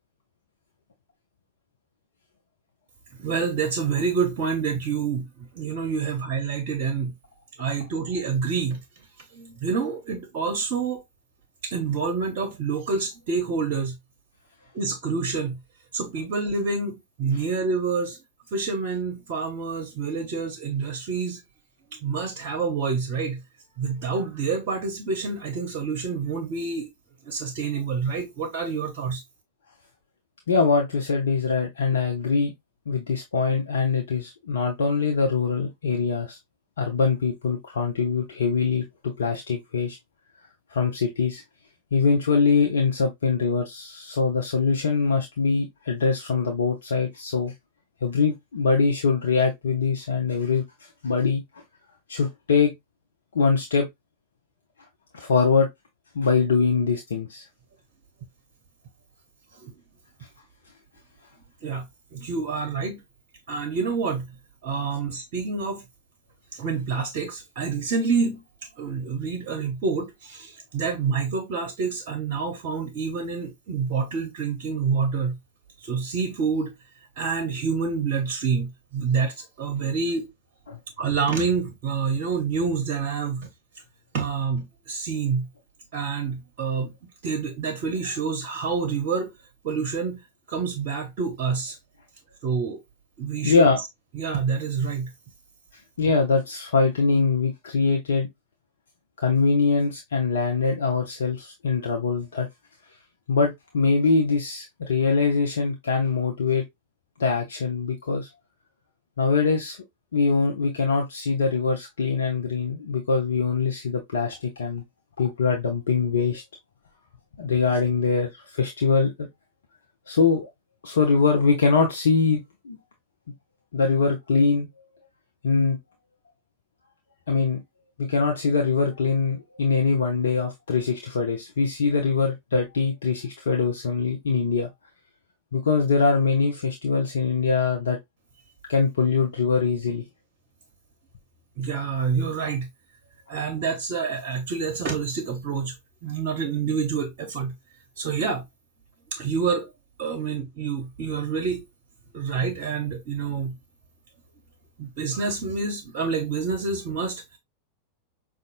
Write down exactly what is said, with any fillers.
Well, that's a very good point that you you know you have highlighted, and I totally agree. You know, it also involvement of local stakeholders is crucial. So people living near rivers, fishermen, farmers, villagers, industries must have a voice, right? Without their participation, I think solution won't be sustainable, right? What are your thoughts? Yeah, what you said is right, and I agree with this point. And it is not only the rural areas, urban people contribute heavily to plastic waste from cities, eventually ends up in rivers. So the solution must be addressed from the both sides. So everybody should react with this, and everybody should take one step forward by doing these things. Yeah, you are right. And you know what? Um, speaking of when plastics, I recently uh, read a report that microplastics are now found even in bottled drinking water, so seafood and human bloodstream. That's a very alarming, uh, you know, news that I have um, seen, and uh, they, that really shows how river pollution comes back to us. So we should, Yeah, yeah, that is right. yeah, that's frightening. We created convenience and landed ourselves in trouble. That but maybe this realization can motivate the action, because nowadays we on- we cannot see the rivers clean and green because we only see the plastic, and people are dumping waste regarding their festival. So so river, we cannot see the river clean in, I mean, we cannot see the river clean in any one day of three hundred sixty-five days. We see the river dirty three hundred sixty-five days only in India, because there are many festivals in India that can pollute river easily. Yeah, you're right, and that's uh, actually that's a holistic approach, not an individual effort. So yeah, you are. I mean, you you are really right, and you know, business is. I'm like businesses must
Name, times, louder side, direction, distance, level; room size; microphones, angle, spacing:
voice 1, 3.2-7.1 7.6-8.8 9.3-11.0 11.6-13.9 14.7-15.6 15.9-18.2 18.5-21.4 21.9-23.4 23.8-26.9 27.2-29.2 59.6-59.7 61.6-61.8 62.1-63.0 63.5-64.3 64.6-65.8 66.5-68.4 68.8-75.4 75.8-76.7 77.2-80.3 81.0-83.5 84.1-85.5 85.9-86.9 87.2-89.3 89.6-90.2 90.5-91.8 92.4-92.8 93.2-93.9 94.1-95.1 141.6-142.7 143.3-145.7 146.0-147.5 148.0-148.4 149.1-149.7 150.0-151.6 152.1-153.5 154.8-157.4, right 5 dB, 45° right, 0.8 m, -27 dB
voice 2, 30.5-32.5 32.9-36.4 36.8-40.0 40.7-41.4 41.9-47.5 48.0-51.6 52.1-52.7 53.3-53.9 55.1-55.7 56.1-57.4 80.7-80.8 93.4-93.8 96.0-98.3 99.2-102.5 103.3-106.6 107.2-108.3 109.2-109.8 110.1-114.8 115.2-116.4 117.4-119.3 120.1-120.5 120.8-122.8 123.7-124.7 125.4-125.8 127.3-127.6 128.0-134.7 135.5-138.0 138.7-140.0, left 4 dB, 65° left, 0.6 m, -23 dB
5.2 x 2.5 x 2.5 m
figure-of-eight pair, 90°, 0 cm